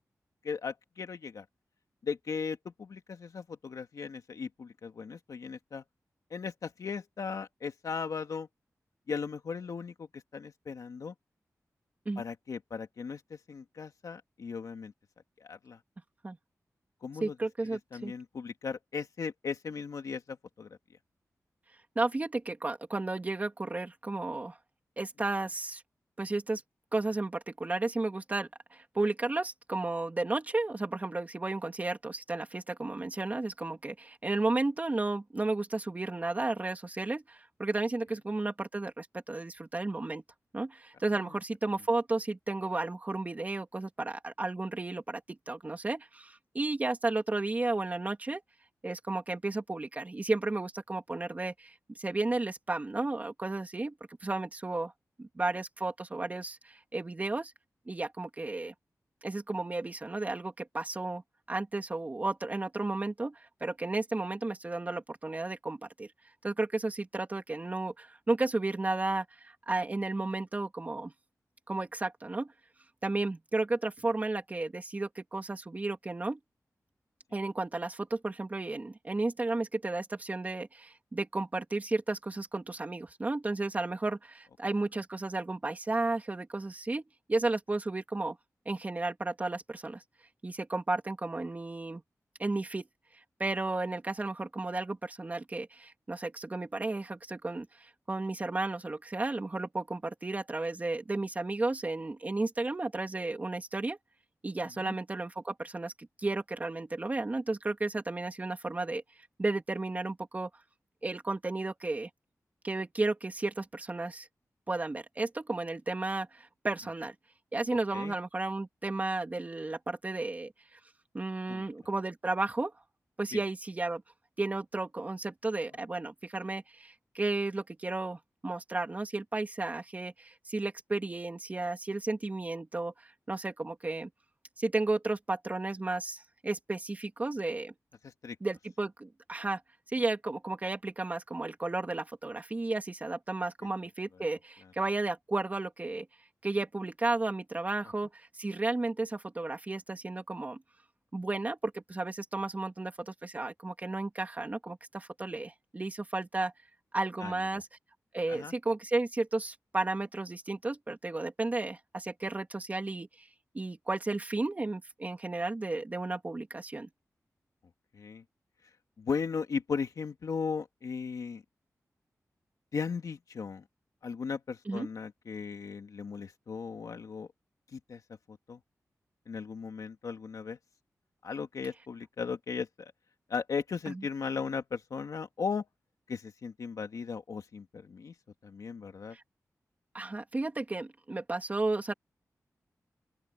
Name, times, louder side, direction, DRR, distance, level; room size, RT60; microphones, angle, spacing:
voice 1, 0.4-1.4 2.0-5.8 6.3-8.5 9.1-11.1 12.2-14.9 15.4-15.8 17.0-17.3 17.7-20.7 104.8-104.9 117.9-118.1 121.5-121.7 123.3-123.4 138.0-138.4 157.2-157.4 158.3-158.5 167.9-168.2 169.0-171.4 172.7-173.6 174.0-177.3 177.7-178.0 178.3-178.6 179.3-180.6 181.2-182.9 183.3-185.7 186.1-188.1 188.4-189.2, left 5 dB, 75° left, 2.5 m, -37 dB
voice 2, 17.2-18.1 21.9-24.6 25.0-25.8 26.2-26.6 26.9-40.2 40.5-48.4 48.8-53.9 54.2-54.9 55.2-57.5 57.9-58.7 59.2-61.2 61.5-66.1 66.4-71.1 71.7-72.5 73.0-76.4 77.3-87.0 87.3-88.4 88.6-90.0 90.4-92.0 92.4-92.9 93.4-104.0 104.4-109.0 109.4-110.5 111.0-112.1 112.6-114.3 114.7-117.1 117.5-120.8 121.1-122.7 123.2-124.0 124.4-134.1 134.6-137.7 138.4-139.6 139.9-146.1 146.4-150.6 151.1-156.5 156.9-157.7 158.1-163.3 163.5-166.9 174.7-174.9 183.9-184.0 189.1-189.2 189.9-191.9, right 2 dB, 25° right, 3.0 m, -33 dB
open air
wide cardioid pair, 160°, 6 cm